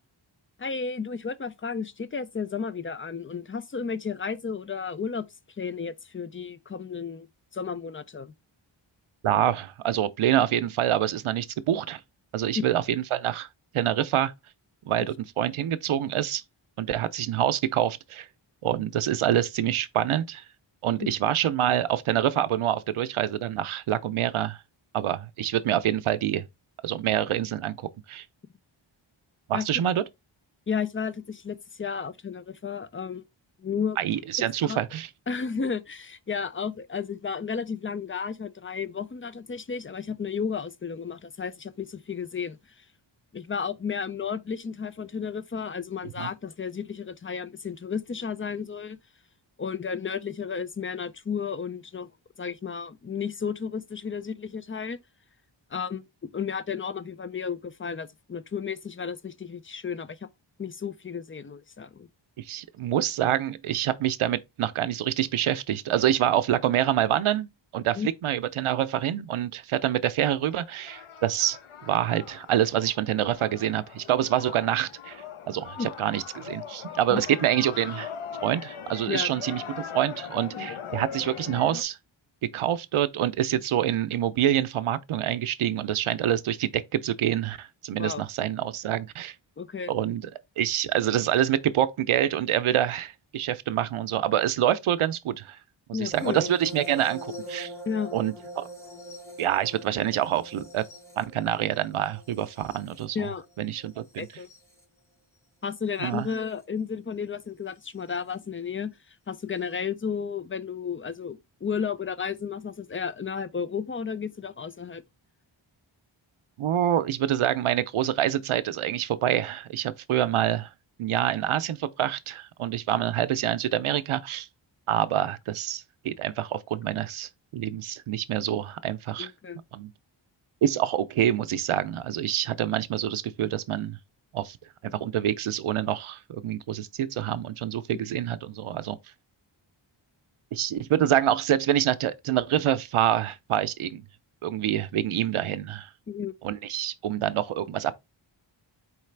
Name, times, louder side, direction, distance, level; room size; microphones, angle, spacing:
voice 1, 0.6-5.3 5.6-7.3 7.5-8.3 12.6-12.7 21.0-21.1 29.5-29.7 30.7-33.2 33.6-34.0 34.6-34.8 35.3-42.8 43.3-49.0 49.6-52.1 52.4-55.0 55.7-60.3 60.6-62.1 68.0-68.1 75.8-75.9 77.1-77.2 79.1-79.5 80.6-80.7 88.0-88.2 89.6-89.9 95.9-96.5 97.9-98.1 103.1-103.4 104.2-104.5 105.6-115.0 123.0-123.1 129.2-129.6 146.1-146.3, left 6 dB, 25° left, 0.4 m, -33 dB
voice 2, 9.2-12.0 12.3-13.5 13.7-14.3 14.9-16.4 16.8-18.3 18.6-20.4 20.8-24.6 24.9-26.4 26.8-28.2 29.5-30.0 34.0-35.1 46.2-46.3 62.4-71.6 71.9-78.1 78.4-82.0 82.5-89.3 89.9-90.3 90.6-95.6 95.9-97.7 98.1-98.7 99.4-100.9 101.2-103.3 103.6-104.3 106.0-106.3 116.6-120.7 121.0-124.5 124.9-129.3 129.7-129.9 130.6-134.0 134.3-134.6 134.9-139.0 140.5-144.0 144.4-145.9 146.4-147.9, right 11 dB, 80° right, 0.6 m, -26 dB
sound 1, 70.5-81.8, left 8 dB, 80° left, 0.8 m, -41 dB
sound 2, 96.1-104.8 106.1-106.4 108.1-108.2, equal, 5° left, 1.3 m, -43 dB
4.7 x 3.2 x 3.2 m
wide cardioid pair, 85°, 49 cm